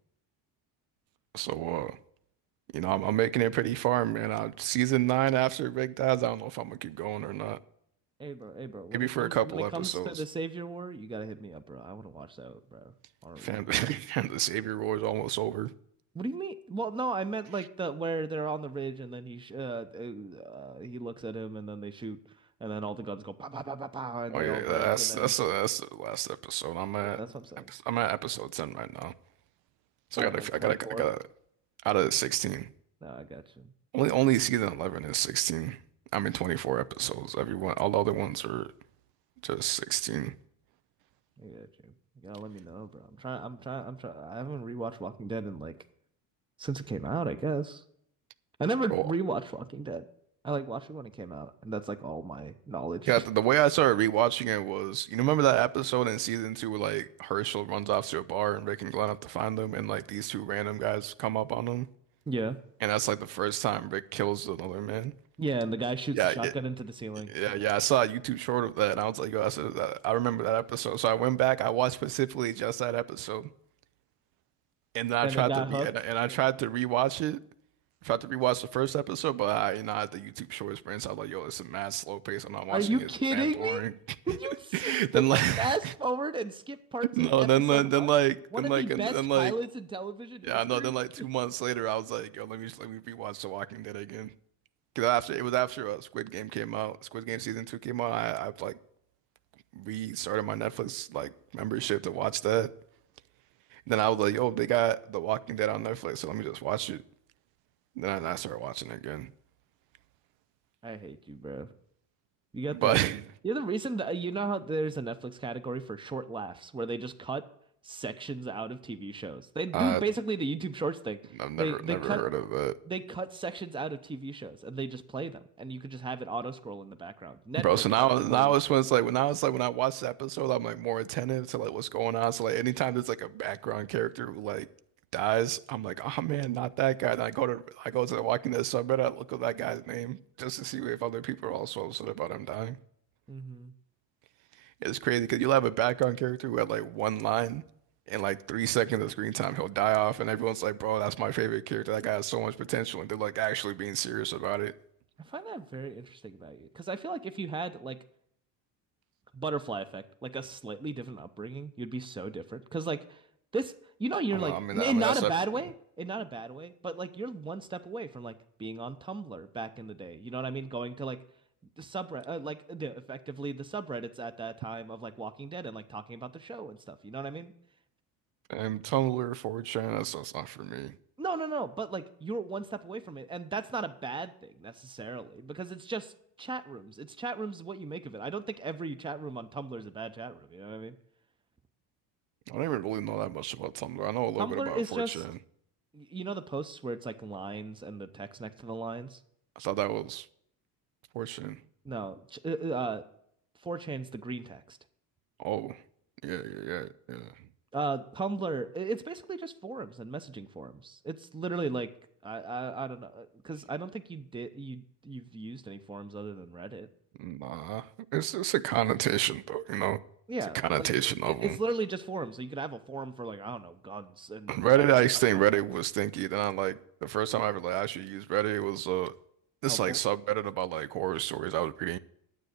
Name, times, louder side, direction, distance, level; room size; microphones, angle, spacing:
voice 1, 1.3-2.0 2.7-7.6 8.9-10.2 13.4-15.7 24.3-27.2 27.7-29.1 30.1-31.2 31.8-32.7 33.9-35.8 36.1-38.7 39.4-40.3 48.9-49.1 53.1-61.9 62.8-65.1 66.1-66.5 67.3-73.5 74.9-77.4 78.0-83.9 84.7-85.9 87.1-89.5 90.4-94.3 95.0-98.8 99.7-102.7 103.7-107.0 108.0-109.3 112.7-113.2 119.7-120.0 121.4-122.7 127.6-134.7 135.1-142.8 144.8-147.6 148.1-154.7 164.3-165.3 178.5-181.0 192.5-195.4 199.6-200.3 201.1-201.6 205.4-205.8 206.2-207.3 217.2-220.0 220.5-221.6 224.5-229.1 229.6-232.0, right 15 dB, 75° right, 0.6 m, -29 dB
voice 2, 8.2-12.9 13.2-13.6 16.1-22.2 22.6-25.3 27.0-27.7 30.2-31.1 33.0-33.7 41.4-41.9 42.2-45.8 46.6-47.8 48.6-50.0 50.4-53.2 62.3-62.6 65.4-67.7 75.2-75.9 76.3-76.4 82.7-83.8 84.3-88.1 88.5-90.9 110.8-111.7 112.5-113.0 113.4-117.4 117.8-122.3 122.9-128.5 143.3-143.7 155.2-158.0 159.3-163.2 163.5-163.7 164.0-171.2 171.8-177.5 181.2-186.1 186.4-190.9 194.4-195.3 195.9-199.2 201.8-203.0 203.6-204.8 207.7-211.9 212.2-216.9 220.3-224.8 225.3-225.6 229.7-230.0, right 3 dB, 10° right, 0.6 m, -35 dB
9.6 x 7.8 x 6.5 m
supercardioid pair, 90°, 44 cm